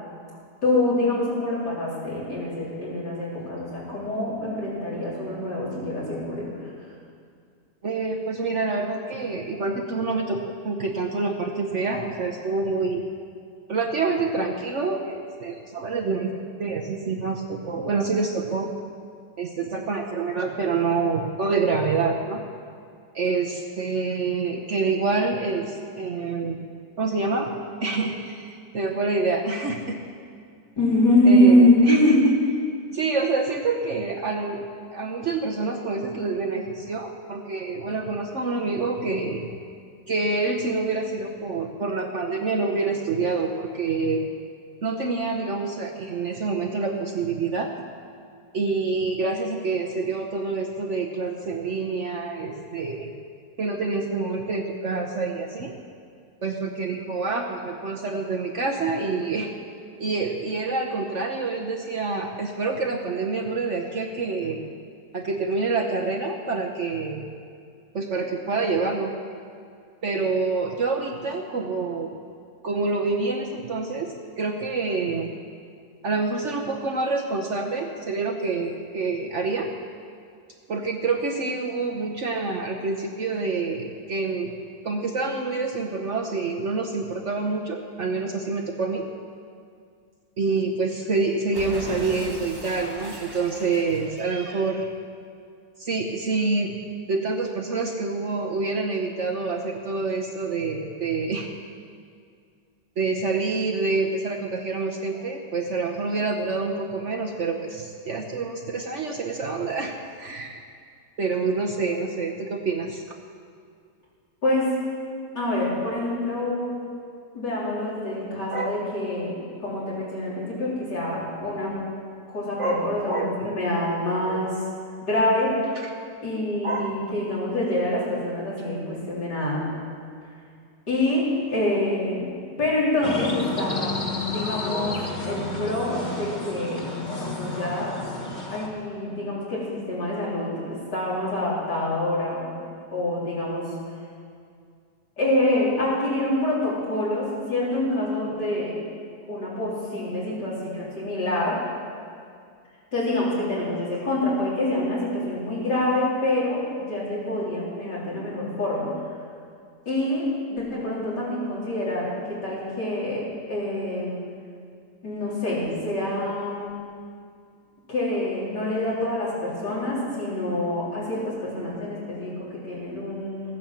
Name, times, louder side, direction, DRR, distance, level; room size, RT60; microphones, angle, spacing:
voice 1, 0.6-6.7 30.8-32.2 114.4-114.7 115.3-116.7 117.3-121.8 122.3-124.5 125.0-125.6 126.2-129.7 130.9-132.3 132.6-134.0 134.3-135.0 135.3-136.8 137.2-138.0 138.5-142.5 142.9-143.7 145.2-148.7 149.3-151.6 152.9-158.9 159.9-162.1 162.4-164.2 165.0-166.7 167.9-173.4, left 1 dB, 70° left, -7 dB, 4.5 m, -25 dB
voice 2, 7.8-13.0 13.7-16.3 16.6-18.7 19.4-22.4 23.1-26.5 27.0-27.5 27.8-30.0 31.3-32.2 32.9-34.6 34.9-39.5 40.1-44.2 44.8-47.7 48.5-53.1 53.6-55.7 56.4-59.5 60.0-64.6 65.1-67.2 67.9-69.1 70.0-72.1 72.6-74.1 74.4-75.3 76.0-79.7 80.7-84.5 84.8-89.0 90.4-94.9 95.8-96.8 97.1-101.5 103.0-110.6 111.2-113.0 118.5-118.8 122.6-123.4 124.3-124.4 125.8-125.9 126.6-126.9, right 3 dB, 50° right, 2 dB, 1.1 m, -27 dB
Cat, 91.5-94.8, right 1 dB, 15° right, 1.2 m, -38 dB
sound 1, 133.0-138.7, left 2 dB, 25° left, 1.5 m, -31 dB
14.5 x 9.4 x 7.4 m, 2.2 s
omnidirectional pair, 1.9 m